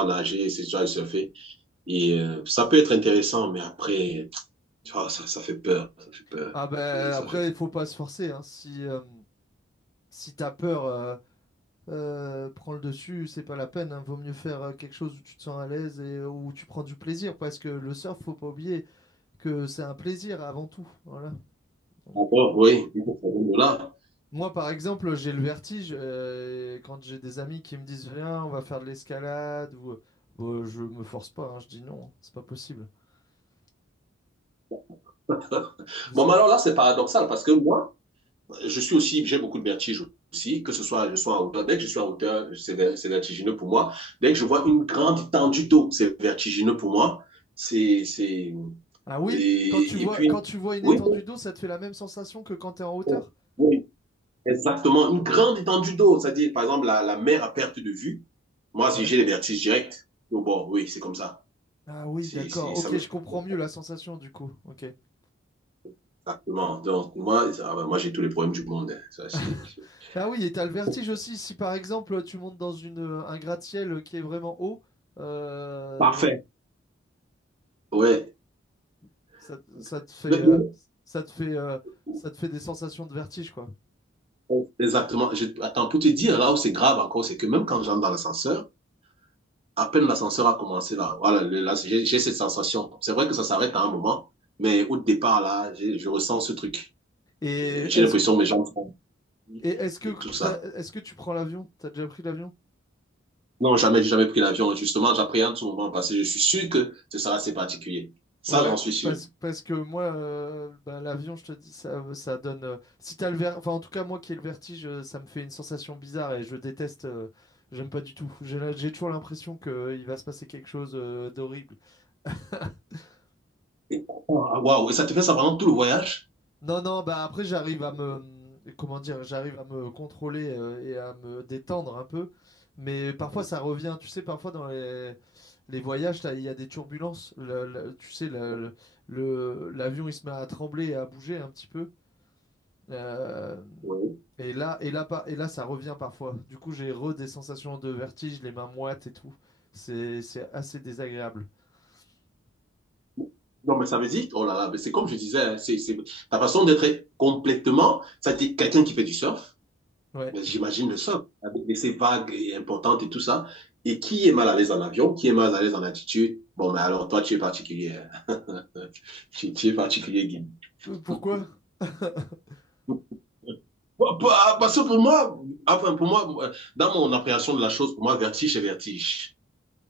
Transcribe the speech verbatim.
nager, si tu vas surfer. Et euh, ça peut être intéressant, mais après, tu vois, ça, ça fait peur. Ça fait peur. Ah ben, Ça fait- après, il faut pas se forcer, hein. Si, euh, si t'as peur, euh, euh, prends le dessus, c'est pas la peine, hein. Vaut mieux faire euh, quelque chose où tu te sens à l'aise et où tu prends du plaisir, parce que le surf, faut pas oublier que c'est un plaisir avant tout. Voilà. Donc, D'accord, oui, il faut de là. moi, par exemple, j'ai le vertige. Euh, quand j'ai des amis qui me disent viens, on va faire de l'escalade, ou euh, je me force pas, hein, je dis non, c'est pas possible. Bon, mais alors là, c'est paradoxal parce que moi, je suis aussi, j'ai beaucoup de vertige aussi, que ce soit, je sois en hauteur. Dès que je suis en hauteur, c'est ver- c'est vertigineux pour moi. Dès que je vois une grande étendue d'eau, c'est vertigineux pour moi. C'est, c'est, Ah oui, quand tu et, et vois, puis, quand tu vois une oui, étendue d'eau, ça te fait la même sensation que quand tu es en hauteur? oui, exactement, une grande étendue d'eau, c'est-à-dire, par exemple, la, la mer à perte de vue. Moi, si Ouais. j'ai les vertiges directs, oh, bon, oui, c'est comme ça. Ah oui, C'est, d'accord. c'est, ça Ok, me... je comprends mieux la sensation du coup. Ok. Exactement. Donc, moi, ça- moi j'ai tous les problèmes du monde, hein. Ça, c'est, c'est- Ah oui, et t'as le vertige aussi. Si par exemple tu montes dans une, un gratte-ciel qui est vraiment haut, euh, Parfait. Ouais. ça, ça te fait, Mais- euh, mais- ça te fait, euh, ça te fait des sensations de vertige, quoi. Exactement. Je- Attends, pour te dire, là où c'est grave encore, c'est que même quand j'entre dans l'ascenseur, à peine l'ascenseur a commencé là, voilà, le- là, j'ai j'ai cette sensation. C'est vrai que ça s'arrête à un moment, mais au départ, là, j'ai- je ressens ce truc. Et Et j'ai est-ce, l'impression que mes jambes font et est-ce que, et tout t'as- ça. est-ce que tu prends l'avion? T'as déjà pris l'avion? Non, jamais, j'ai jamais pris l'avion. Justement, j'appréhende ce moment parce que je suis sûr que ce sera assez particulier. Ça, j'en Ouais, suis sûr. parce, parce que moi, euh, ben, l'avion, je te dis, ça, ça donne. Euh, si t'as le ver... Enfin, en tout cas, moi qui ai le vertige, euh, ça me fait une sensation bizarre et je déteste. Euh, j'aime pas du tout. J'ai la- j'ai toujours l'impression qu'il va se passer quelque chose euh, d'horrible. Et- ah, waouh, et ça te fait ça pendant tout le voyage? Non, non, bah après, j'arrive à me. Comment dire? J'arrive à me contrôler euh, et à me détendre un peu. Mais parfois, ça revient. Tu sais, parfois, dans les, les voyages, t'as- il y a des turbulences. Le- le- tu sais, le- le- l'avion, il se met à trembler et à bouger un petit peu. Euh, Oui. et là, et là, pas- et là, ça revient parfois. Du coup, j'ai re des sensations de vertige, les mains moites et tout. C'est, c'est assez désagréable. Non, mais ça veut dire, oh là là, mais c'est comme je disais, hein, c'est, c'est, ta façon d'être complètement, ça dit quelqu'un qui fait du surf, Ouais. mais j'imagine le surf, avec ces vagues et importantes et tout ça, et qui est mal à l'aise en avion, qui est mal à l'aise en altitude, bon, mais alors toi, tu es particulier, hein. tu, tu es particulier, Guy. P- Pourquoi? Bah, bah, Parce que pour moi, enfin, pour moi, dans mon appréhension de la chose, pour moi, vertige, c'est vertige.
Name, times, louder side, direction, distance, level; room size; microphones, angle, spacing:
voice 1, 0.0-1.5 1.9-4.4 4.9-5.9 6.3-6.6 6.9-7.1 22.1-23.9 34.7-34.8 35.3-37.9 38.5-40.0 40.3-47.2 47.6-48.8 49.3-50.3 50.8-51.2 53.1-53.2 53.6-53.8 54.5-58.2 58.7-60.0 60.3-61.4 62.2-63.0 63.3-63.4 66.3-69.5 70.0-70.2 76.0-76.4 77.9-78.3 79.7-79.8 80.3-80.7 82.1-82.2 84.5-88.7 89.8-94.2 94.6-96.9 97.7-98.9 99.5-99.6 100.3-100.5 103.6-108.1 108.4-109.1 124.1-126.2 143.8-144.2 153.2-153.3 153.6-159.5 160.3-170.4 173.4-173.6 174.0-179.3, right 2 dB, 30° right, 1.0 m, -23 dB
voice 2, 6.5-9.2 10.1-11.2 11.9-18.8 19.4-21.4 22.1-22.2 24.3-30.0 30.4-32.9 36.1-36.2 49.1-49.4 49.7-53.2 58.9-59.1 61.9-64.9 69.3-74.8 75.2-76.3 79.4-80.6 81.1-81.8 82.2-83.7 97.4-98.1 99.6-102.5 108.5-108.8 109.0-122.0 122.2-123.2 126.6-141.9 142.9-144.0 144.4-149.3 149.7-151.4 151.9-152.0 160.1-160.6 170.8-171.5 171.8-172.6, left 1 dB, 20° left, 0.5 m, -33 dB
3.8 x 3.4 x 3.3 m
head